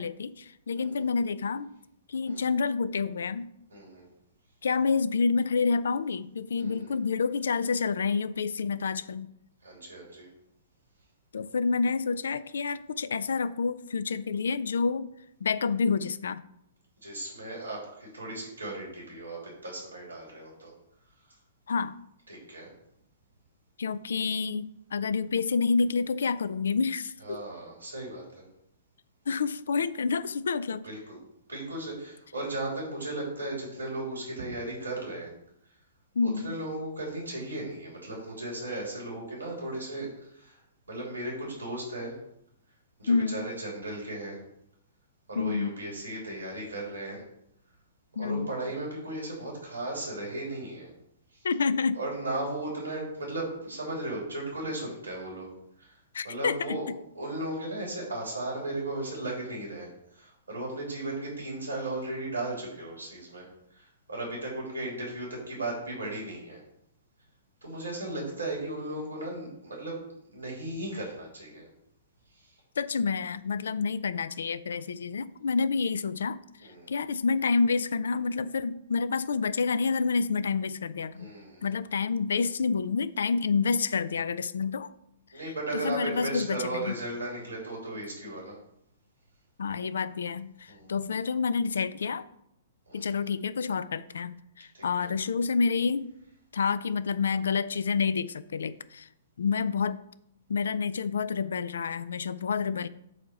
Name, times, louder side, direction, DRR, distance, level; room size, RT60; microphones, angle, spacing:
voice 1, 0.0-1.7 2.1-3.5 4.6-9.3 11.3-15.1 15.4-16.4 21.7-22.0 23.8-27.4 29.3-30.9 36.1-36.5 43.1-43.4 45.4-45.7 48.2-48.5 51.4-52.0 56.1-56.8 72.8-81.3 81.6-84.9 85.4-86.9 89.6-92.3 92.9-96.1 96.5-99.1 99.4-100.0 100.5-102.9, left 5 dB, 75° left, 16 dB, 0.4 m, -28 dB
voice 2, 3.7-4.1 6.6-6.9 9.6-10.3 17.0-20.7 22.3-22.7 27.2-28.2 30.8-31.2 31.5-35.3 36.4-40.6 40.9-42.1 43.0-44.4 45.3-47.2 48.2-50.9 51.9-55.5 55.8-55.9 56.2-56.9 57.1-63.4 63.7-66.6 67.6-70.0 70.3-71.6 76.6-76.9 81.1-81.7 85.3-88.6 90.7-90.9 92.9-93.1 94.7-95.1, right 2 dB, 90° right, -2 dB, 2.9 m, -36 dB
8.1 x 2.8 x 5.7 m, 0.77 s
hypercardioid pair, 120°, 0 cm